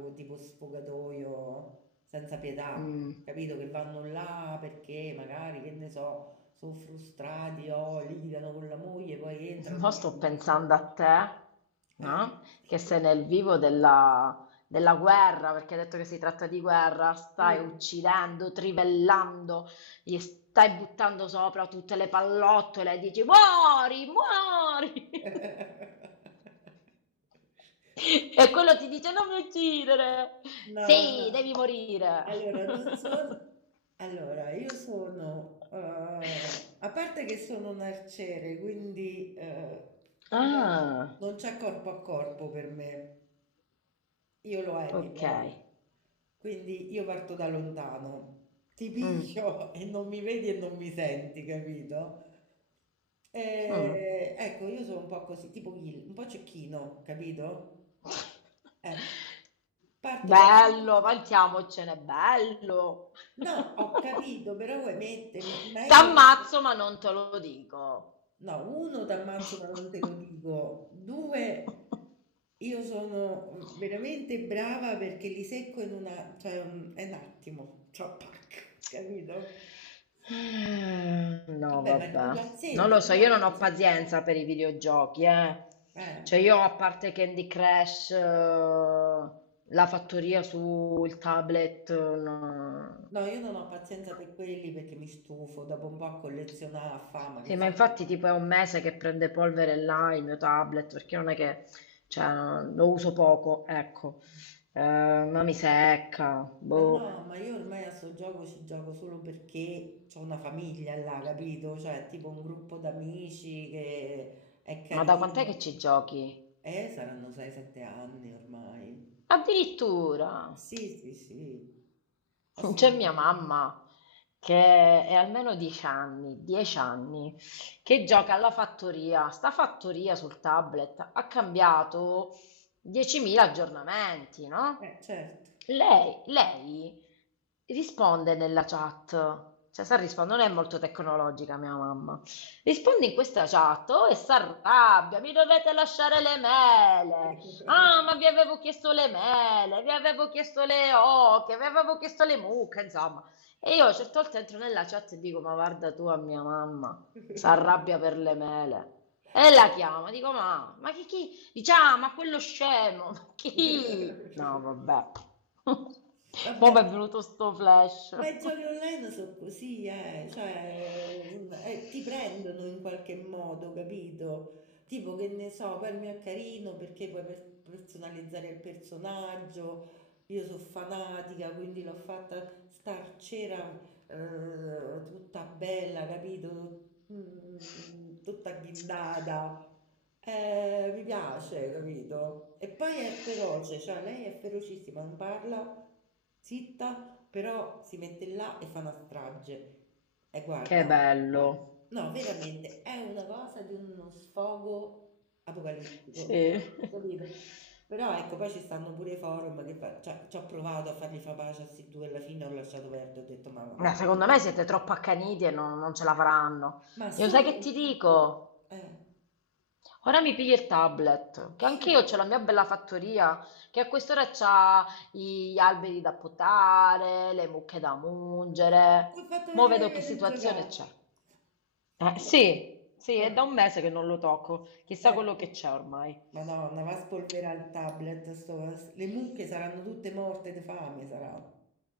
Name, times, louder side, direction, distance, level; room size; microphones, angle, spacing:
voice 1, 0.0-1.7 2.1-2.9 3.3-6.3 6.6-10.6 12.0-12.2 17.4-17.7 25.2-26.7 27.6-28.0 30.7-31.3 32.2-33.4 34.0-39.9 40.4-40.7 41.2-43.1 44.4-45.4 46.4-48.3 48.8-52.2 53.3-57.7 58.8-59.1 60.0-60.7 63.4-66.1 68.4-71.8 72.6-79.5 81.7-83.7 85.9-86.3 93.1-97.7 104.3-104.4 106.7-115.5 116.6-119.0 120.7-121.7 122.6-123.1 134.8-135.4 147.2-147.9 157.1-157.6 159.2-159.4 163.5-164.6 166.4-166.9 168.2-174.6 174.9-182.6 182.8-186.8 187.1-189.7 190.2-195.8 196.5-199.7 200.3-200.9 201.9-205.0 205.5-206.6 206.9-207.4 207.9-213.9 217.0-217.6 218.7-219.0 221.6-221.9 229.1-230.7 233.2-233.4 235.0-235.2 236.3-241.4, right 2 dB, 35° right, 1.1 m, -38 dB
voice 2, 2.8-3.1 9.7-11.3 12.0-12.3 12.7-14.3 14.7-20.3 20.6-25.2 28.0-32.3 32.7-33.2 36.2-36.6 40.3-41.1 44.9-45.5 49.0-49.2 53.7-54.0 58.0-58.3 59.0-59.3 60.2-63.0 65.4-68.0 80.3-82.3 82.7-85.6 86.3-89.3 89.7-93.1 97.5-101.6 102.1-104.1 104.4-107.1 114.9-116.4 119.3-120.6 122.6-123.7 124.4-132.3 132.8-134.8 135.7-136.9 137.7-139.4 139.8-147.3 147.7-153.2 153.6-157.0 157.4-158.8 159.3-161.3 161.6-164.1 164.4-165.0 165.7-165.8 166.3-168.2 187.6-187.9 200.7-201.6 206.3-206.9 213.8-216.7 217.2-218.4 220.0-223.4 223.7-229.1 229.6-229.9 230.2-230.6 232.0-232.6 233.1-234.6 234.9-235.3 235.6-236.1, left 8 dB, 65° left, 0.4 m, -24 dB
7.5 x 6.5 x 6.3 m
head